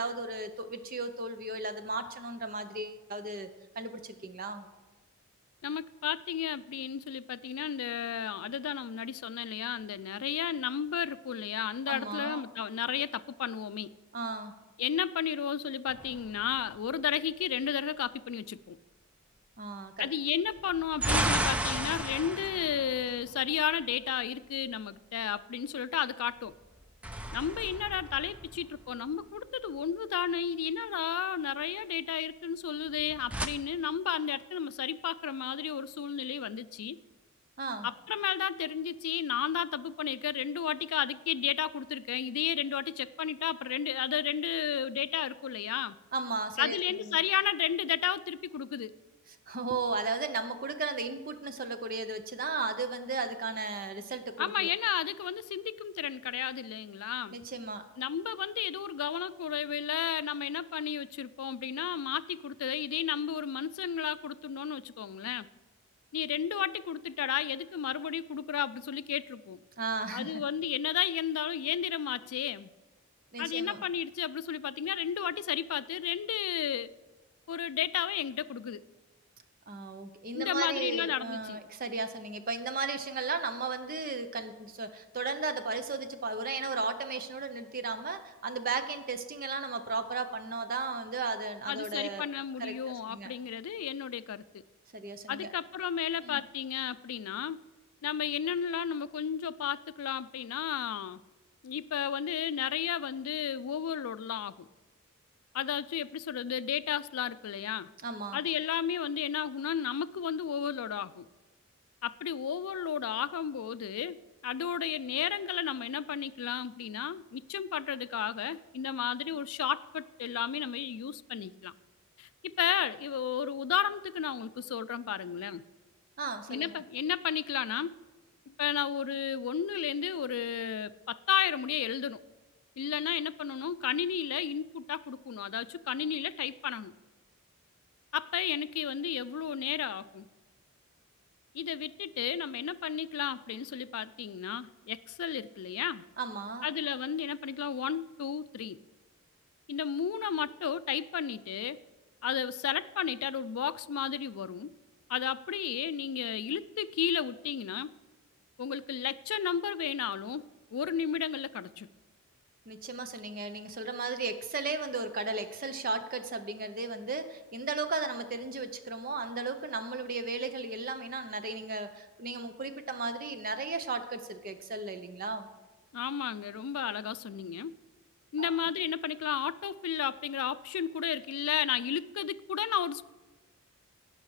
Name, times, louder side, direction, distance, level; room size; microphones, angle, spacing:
voice 1, 0.0-3.5 3.8-4.7 11.9-12.4 14.1-14.5 19.6-20.1 37.6-37.9 46.1-47.2 49.5-54.7 57.3-57.8 69.8-70.4 73.3-73.8 79.7-92.3 92.6-92.8 93.1-93.3 94.9-95.5 96.2-96.4 108.0-108.4 126.2-126.8 146.2-146.7 162.7-175.5 178.4-178.5, right 3 dB, 40° right, 0.7 m, -35 dB
voice 2, 5.6-13.9 14.8-18.8 20.0-26.5 27.3-37.0 37.8-46.0 46.6-49.0 54.4-57.4 58.0-65.5 66.1-69.6 70.1-72.7 73.4-76.9 77.5-78.9 80.3-81.6 91.7-94.6 95.3-97.6 98.0-101.2 101.6-104.7 105.5-107.9 108.3-111.3 112.0-114.2 114.4-121.7 122.2-125.6 126.5-127.9 128.6-132.2 132.8-136.9 138.1-140.3 141.5-146.0 146.6-148.8 149.7-151.8 152.2-154.7 155.1-157.9 158.6-161.9 175.9-177.7 178.3-183.0, left 9 dB, 85° left, 0.4 m, -33 dB
sound 1, 15.9-16.9 20.5-23.8 26.6-29.1 32.9-33.5, right 1 dB, 5° right, 0.4 m, -34 dB
17.0 x 5.7 x 4.8 m
head